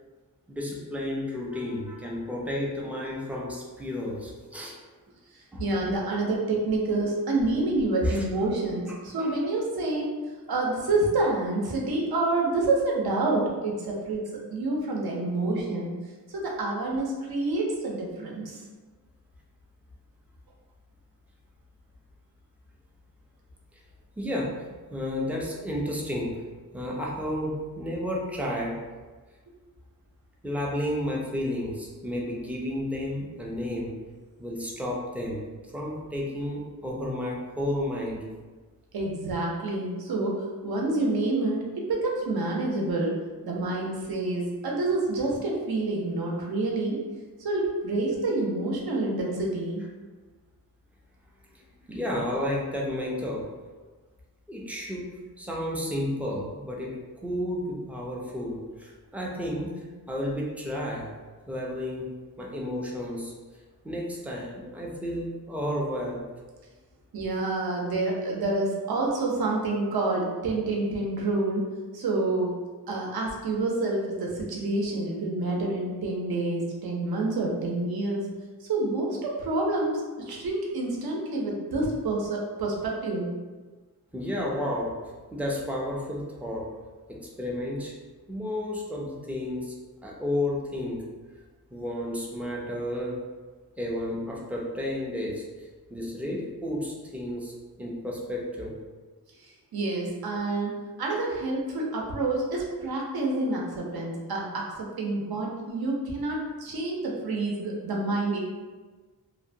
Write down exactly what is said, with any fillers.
Disciplined routine can protect the mind from spirals. Yeah, and the another technique is uh, naming your emotions. So when you say uh, this is the anxiety or this is the doubt, it separates you from the emotion. So the awareness creates the difference. Yeah, uh, that's interesting. Uh, I have never tried labeling my feelings. Maybe giving them a name will stop them from taking over my whole mind. Exactly. So once you name it, it becomes manageable. The mind says, "Uh, this is just a feeling, not really." So it breaks the emotional intensity. Yeah, I like that method. It should sound simple, but it could be powerful. I think I will be try leveling my emotions next time I feel overwhelmed. Yeah, there there is also something called ten ten ten rule. So uh, ask yourself if the situation it will matter in ten days, ten months or ten years. So most problems shrink instantly with this pers- perspective. Yeah, wow, that's powerful thought. Experiment. Most of the things I overthink won't matter even after ten days. This really puts things in perspective. Yes, and another helpful approach is practicing acceptance, uh, accepting what you cannot change the freeze the mind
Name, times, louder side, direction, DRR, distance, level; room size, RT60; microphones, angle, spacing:
voice 1, 0.5-4.8 5.5-5.6 8.0-8.2 9.2-9.3 23.7-23.8 24.2-26.4 26.7-28.8 30.4-34.0 34.4-38.3 51.5-51.6 51.9-53.5 54.5-55.0 55.4-57.0 57.2-61.1 61.5-62.1 62.4-63.3 63.8-66.3 84.1-86.7 87.1-87.9 88.3-89.8 90.0-91.0 91.7-93.2 93.8-97.5 97.8-98.8, left 1 dB, 5° right, -3 dB, 0.3 m, -32 dB
voice 2, 5.3-10.1 10.5-15.9 16.3-18.6 38.9-43.1 43.4-47.0 47.4-49.8 67.1-71.7 71.9-72.5 72.9-78.2 78.7-83.3 99.4-108.4, right 2 dB, 70° right, -1 dB, 0.6 m, -28 dB
2.7 x 2.1 x 2.5 m, 1.3 s
wide cardioid pair, 140°, 38 cm